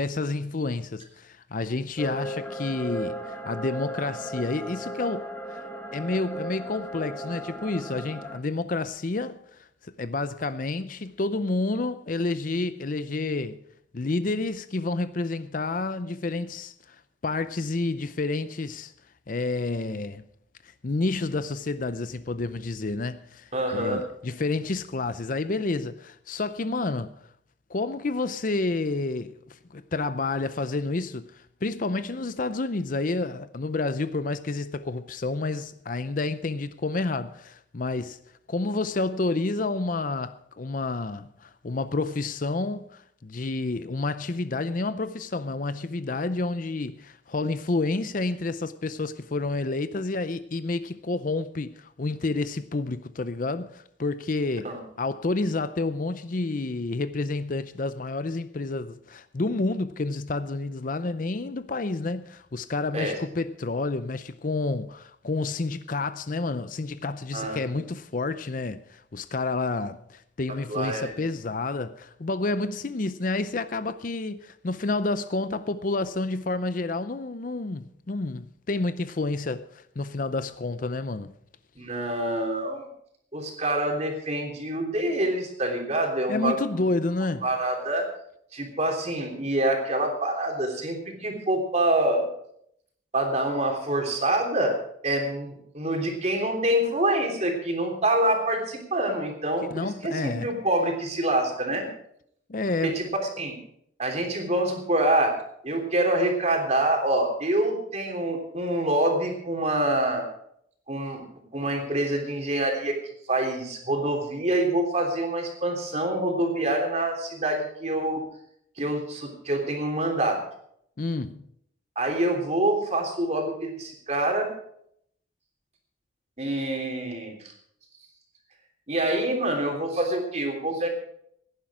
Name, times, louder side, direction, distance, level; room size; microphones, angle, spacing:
voice 1, 0.0-5.6 5.9-9.4 10.0-13.6 13.9-17.0 17.2-18.9 19.3-20.2 20.8-27.1 27.7-38.2 38.5-81.3 86.3-87.5 99.7-100.5 102.5-103.0 121.0-121.4, left 3 dB, 45° left, 0.6 m, -29 dB
sound 1, 2.0-8.4, equal, 10° left, 1.2 m, -36 dB
voice 2, 23.5-24.0 54.6-54.8 62.9-63.2 67.3-67.8 70.7-71.2 81.7-82.9 83.3-86.8 87.4-88.0 88.5-92.3 93.1-94.7 95.0-101.9 102.8-103.1 103.4-103.6 104.0-105.4 105.6-110.2 110.9-111.2 111.5-113.0 113.3-118.2 118.8-120.4 121.9-124.5 126.4-127.5 128.9-130.9, right 1 dB, 35° right, 3.3 m, -26 dB
17.0 x 10.5 x 4.9 m
head